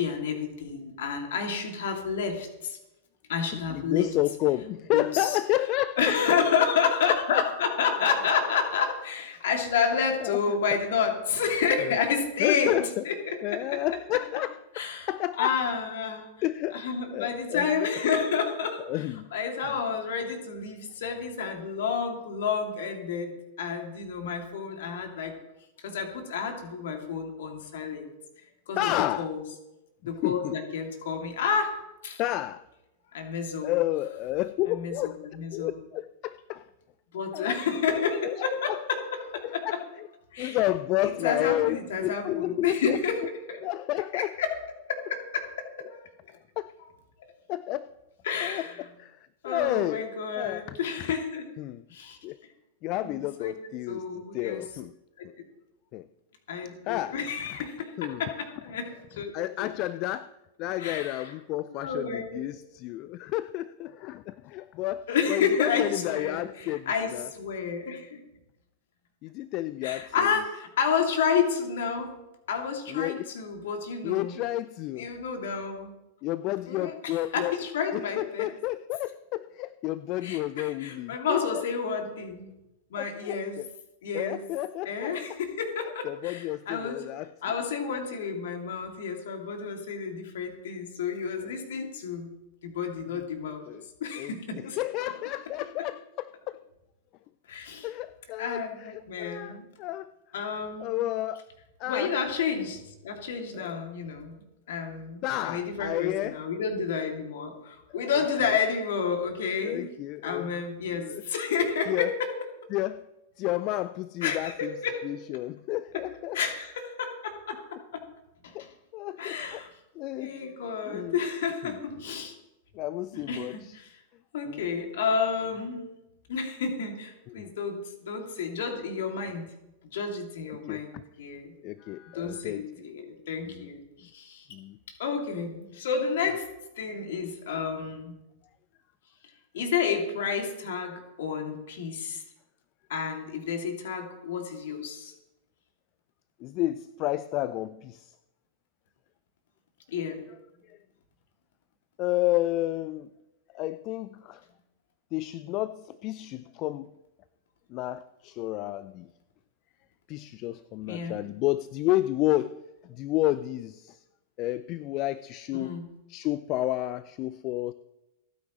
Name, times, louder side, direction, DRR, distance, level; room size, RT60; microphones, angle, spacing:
voice 1, 0.0-2.8 3.3-4.1 4.9-5.4 6.0-13.8 14.8-15.1 15.4-16.3 16.7-18.8 19.3-25.3 25.8-28.1 28.7-28.9 29.2-29.4 30.0-31.7 32.0-32.2 33.1-33.7 34.7-35.7 37.1-39.8 40.3-40.6 41.0-43.6 44.1-44.5 44.9-46.0 48.2-48.8 49.4-51.5 51.9-52.2 53.0-53.5 53.9-54.6 55.2-55.3 56.5-59.3 59.6-59.8 60.8-61.3 61.7-62.4 65.1-68.2 69.8-72.1 72.5-74.3 74.9-75.9 76.7-78.5 80.2-82.5 82.9-83.6 84.0-84.4 84.8-87.0 87.4-92.3 92.6-93.6 94.0-94.8 97.5-97.9 98.4-99.6 100.3-101.0 101.9-104.4 104.7-109.9 110.2-112.3 114.2-115.0 116.3-118.0 118.4-118.5 119.2-119.7 120.2-122.3 123.1-123.9 124.3-125.9 126.3-129.5 129.9-131.5 132.1-134.5 134.9-136.5 136.8-138.2 139.5-142.2 142.9-145.1 149.9-150.2 160.8-161.2 165.5-165.9, left 6 dB, 60° left, 3 dB, 2.5 m, -30 dB
voice 2, 3.5-6.4 7.3-7.4 10.2-10.4 10.7-10.8 11.8-11.9 12.4-13.0 13.4-15.6 16.4-16.8 17.1-17.7 18.8-19.3 28.7-29.3 30.2-30.6 32.2-32.6 33.6-35.2 35.5-36.7 37.3-37.6 38.2-38.8 39.4-40.1 40.4-43.3 43.6-44.3 46.6-46.7 47.5-47.9 48.4-50.1 50.3-51.1 51.6-51.8 52.2-52.4 52.8-54.1 54.3-54.9 55.2-55.3 55.9-56.1 56.8-57.2 57.5-57.6 58.0-58.2 59.3-60.3 60.6-67.3 69.2-70.3 72.9-73.3 74.0-75.1 76.2-77.6 77.9-81.6 83.0-83.7 84.1-85.1 86.0-87.3 91.4-91.6 93.7-93.9 94.2-96.6 97.8-100.1 100.8-101.5 101.8-102.2 103.5-103.8 105.2-106.4 107.9-108.2 109.6-110.6 110.9-111.2 111.9-112.1 112.7-113.0 113.4-114.7 115.0-116.4 118.5-118.7 118.9-119.6 120.0-120.4 120.9-121.1 121.6-121.8 122.7-123.7 124.4-124.7 127.3-127.6 130.5-131.0 131.6-132.9 133.5-133.7 134.5-134.8 146.4-148.1 150.7-150.8 152.0-153.1 153.5-154.4 155.1-156.9 157.7-159.1 160.1-164.0 164.4-165.8 166.1-167.7, left 16 dB, 40° left, 17 dB, 0.4 m, -31 dB
28.0 x 9.5 x 3.1 m, 0.95 s
figure-of-eight pair, 95°, 0 cm